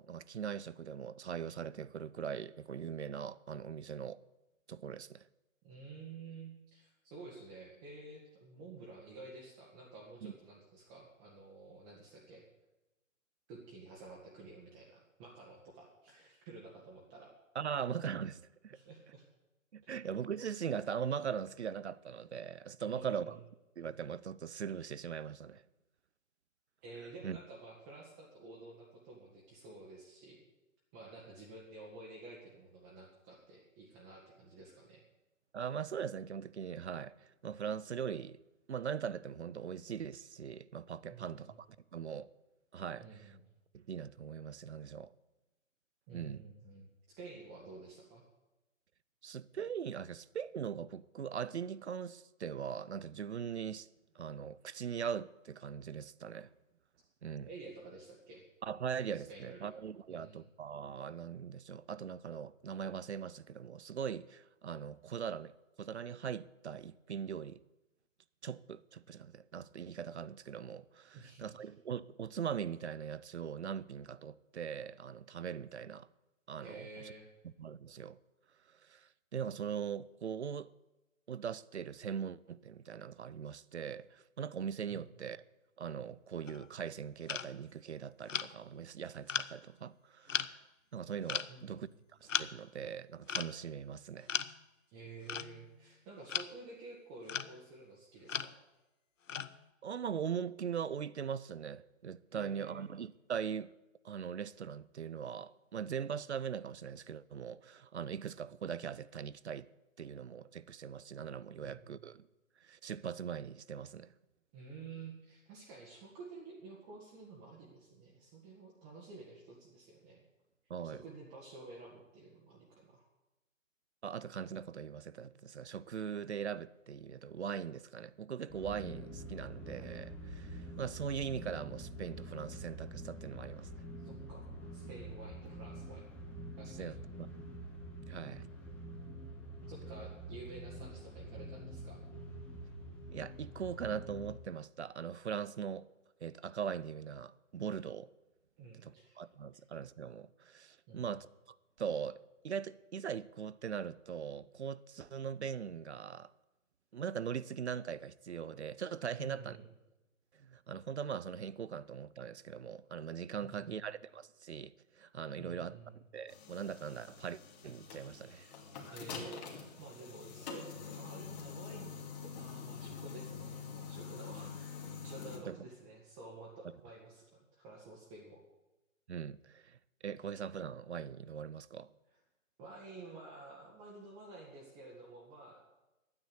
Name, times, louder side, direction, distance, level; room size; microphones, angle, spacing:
voice 1, 0.0-4.2 4.7-5.2 10.2-10.3 17.6-18.8 19.7-23.4 23.8-25.6 27.2-27.4 35.5-38.4 38.7-41.7 41.9-42.3 42.7-43.4 43.7-45.1 46.1-46.4 49.2-53.9 54.1-56.5 57.2-57.5 58.6-67.6 68.4-76.1 76.5-77.1 77.6-78.2 78.8-80.7 81.3-85.4 85.8-90.5 90.9-91.9 92.2-94.3 99.8-103.7 104.0-109.7 110.0-112.2 112.6-114.1 120.7-121.0 124.0-133.8 136.8-137.3 138.1-138.5 143.1-145.9 146.2-148.1 148.8-151.3 151.8-156.3 156.9-159.6 160.3-165.8 166.1-168.5 175.5-175.7 179.1-179.8 180.0-181.9, right 7 dB, 55° right, 0.6 m, -41 dB
voice 2, 5.6-12.4 13.5-17.3 18.7-19.3 22.8-23.4 26.8-30.4 30.9-35.0 41.1-41.5 43.0-43.4 46.1-48.2 57.4-58.4 59.1-59.7 60.1-60.4 71.1-71.7 76.6-77.3 84.9-85.1 91.5-91.9 94.9-98.6 102.3-102.9 111.6-112.0 114.5-120.2 120.9-123.1 134.0-136.1 136.6-136.9 139.7-142.0 148.6-149.2 150.9-151.2 159.2-159.7 163.5-163.9 165.4-166.0 168.9-178.4 182.6-185.7, right 3 dB, 20° right, 1.7 m, -51 dB
sound 1, 86.5-86.7 87.3-87.5 88.3-88.6 89.3-89.5 90.3-90.5 91.3-91.5 92.3-92.5 93.3-93.6 94.3-94.6 95.3-95.8 96.3-96.5 97.3-97.6 98.3-98.5 99.3-99.6, left 7 dB, 70° left, 0.8 m, -36 dB
sound 2, 128.5-144.4, right 1 dB, 5° left, 0.8 m, -46 dB
sound 3, 166.3-175.4, left 6 dB, 30° left, 2.4 m, -46 dB
11.5 x 9.5 x 8.1 m
figure-of-eight pair, 140°, 40 cm